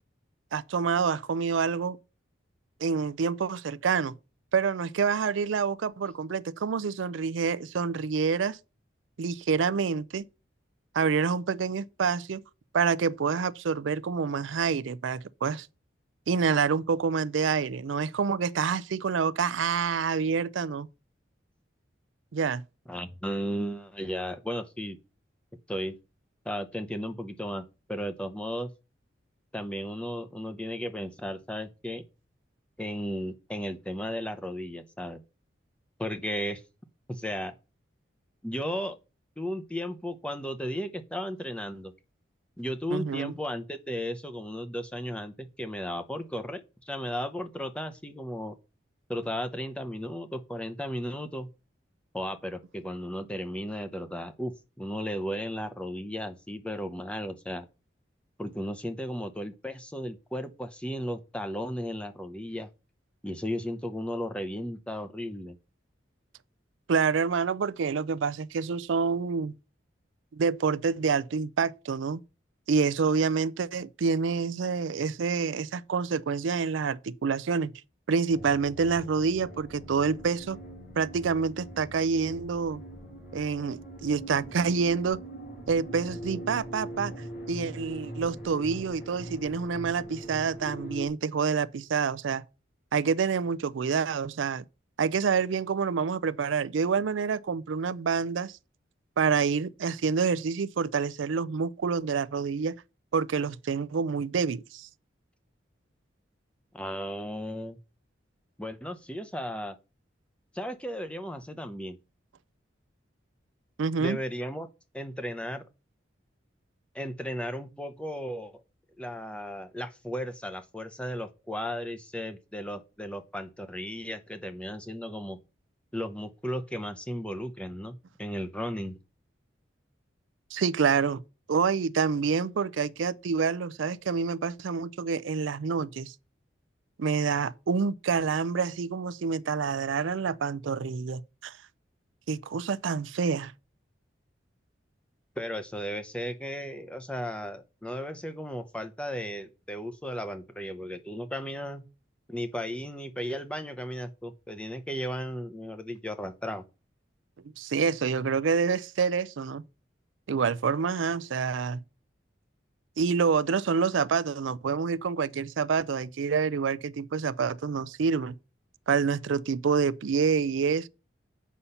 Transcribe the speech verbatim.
¿Has tomado, has comido algo en un tiempo cercano? Pero no es que vas a abrir la boca por completo, es como si sonrije- sonrieras ligeramente, abrieras un pequeño espacio para que puedas absorber como más aire, para que puedas inhalar un poco más de aire. No es como que estás así con la boca ah, abierta, no. Ya. Ah, ah, ya, bueno, sí, estoy, o sea, te entiendo un poquito más, pero de todos modos, también uno, uno tiene que pensar, ¿sabes qué? En, en el tema de las rodillas, ¿sabes? Porque, o sea, yo tuve un tiempo, cuando te dije que estaba entrenando, yo tuve un Ujú. tiempo antes de eso, como unos dos años antes, que me daba por correr, o sea, me daba por trotar así como trotaba treinta minutos, cuarenta minutos. Joa, pero es que cuando uno termina de trotar, uff, uno le duelen las rodillas así, pero mal, o sea, porque uno siente como todo el peso del cuerpo así en los talones, en las rodillas, y eso yo siento que uno lo revienta horrible. Claro, hermano, porque lo que pasa es que esos son deportes de alto impacto, ¿no? Y eso obviamente tiene ese, ese, esas consecuencias en las articulaciones, principalmente en las rodillas, porque todo el peso prácticamente está cayendo en, y está cayendo el peso así, pa, pa, pa, y en los tobillos y todo, y si tienes una mala pisada, también te jode la pisada, o sea, hay que tener mucho cuidado, o sea, hay que saber bien cómo nos vamos a preparar. Yo de igual manera compré unas bandas para ir haciendo ejercicio y fortalecer los músculos de la rodilla porque los tengo muy débiles. Ah, bueno, sí, o sea, ¿sabes qué deberíamos hacer también? Ujú. Deberíamos entrenar, entrenar un poco la, la fuerza, la fuerza de los cuádriceps, de los, de los pantorrillas, que terminan siendo como los músculos que más se involucran, ¿no? En el running. Sí, claro. Oh, y también porque hay que activarlo. Sabes que a mí me pasa mucho que en las noches me da un calambre así como si me taladraran la pantorrilla. Qué cosa tan fea. Pero eso debe ser que, o sea, no debe ser como falta de, de uso de la pantorrilla, porque tú no caminas ni para ir, ni para ir al baño caminas tú, te tienes que llevar, mejor dicho, arrastrado. Sí, eso, yo creo que debe ser eso, ¿no? Igual forma, ajá, o sea. Y lo otro son los zapatos, no podemos ir con cualquier zapato, hay que ir a averiguar qué tipo de zapatos nos sirven para nuestro tipo de pie y eso.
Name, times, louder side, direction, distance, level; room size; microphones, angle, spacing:
voice 1, 0.5-2.0 2.8-4.2 4.5-8.6 9.2-10.2 10.9-12.4 12.7-15.7 16.3-20.9 22.3-22.6 42.9-43.3 66.9-69.5 70.3-72.2 72.7-77.7 78.1-80.6 81.0-82.8 83.3-85.2 85.7-87.1 87.5-92.4 92.9-94.6 95.0-98.6 99.2-102.8 103.1-104.9 113.8-114.2 130.5-131.2 131.5-136.1 137.0-141.5 142.3-143.5 157.6-159.6 160.3-161.8 163.0-168.4 168.9-170.9, right 5 dB, 85° right, 0.4 m, -27 dB
voice 2, 22.9-25.0 25.7-25.9 26.4-28.7 29.5-32.0 32.8-35.2 36.0-36.6 37.1-37.5 38.4-39.0 39.4-41.9 42.6-48.5 49.1-51.5 52.1-57.7 58.4-62.7 63.2-65.6 106.7-107.8 108.6-109.8 110.5-112.0 114.0-114.7 114.9-115.7 116.9-118.6 119.0-125.4 125.9-129.0 145.4-151.8 152.3-156.6, equal, 5° left, 0.7 m, -35 dB
sound 1, 78.3-91.1, right 1 dB, 45° left, 5.8 m, -42 dB
8.3 x 5.6 x 5.5 m
head